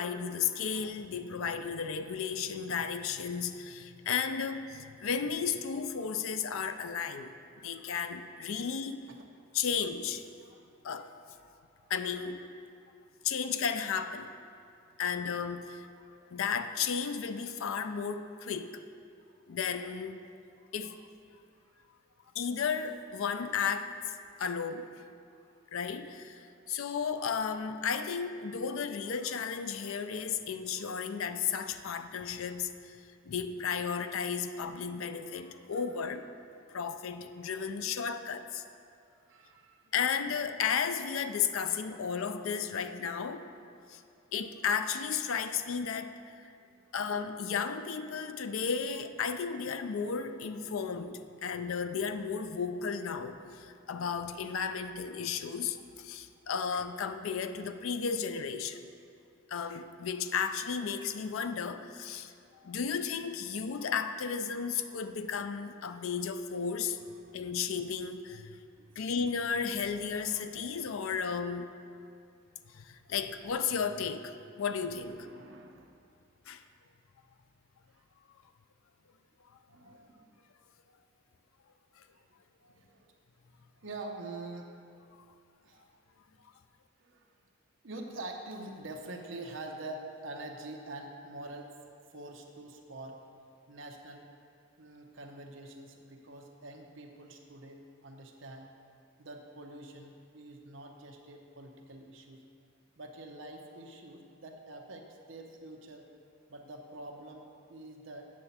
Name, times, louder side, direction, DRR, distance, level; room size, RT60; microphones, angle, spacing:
voice 1, 0.0-7.3 7.6-9.1 9.5-10.2 10.8-11.1 11.9-12.5 13.2-14.4 15.0-15.9 16.3-18.8 19.5-20.2 20.7-21.0 22.3-24.9 25.7-36.3 36.7-38.6 39.9-43.5 43.9-44.0 44.3-46.4 46.9-58.9 59.5-62.3 62.6-67.0 67.3-68.6 69.0-71.7 72.7-75.3 76.5-76.6 82.0-82.1, left 6 dB, 75° left, 9 dB, 0.4 m, -34 dB
voice 2, 11.4-11.9 20.5-20.6 21.7-21.8 25.4-25.6 26.4-26.6 35.7-35.9 36.7-36.8 39.1-39.9 46.6-46.8 67.2-67.4 68.8-69.0 73.1-73.2 75.1-76.0 79.7-80.3 80.9-81.0 82.6-83.1 83.8-84.7 85.6-85.9 87.0-87.3 87.8-91.7 92.1-93.2 93.7-94.3 94.8-98.7 99.2-102.4 103.0-106.1 106.5-108.3, right 2 dB, 65° right, 2 dB, 0.9 m, -46 dB
8.6 x 6.7 x 4.2 m, 2.4 s
head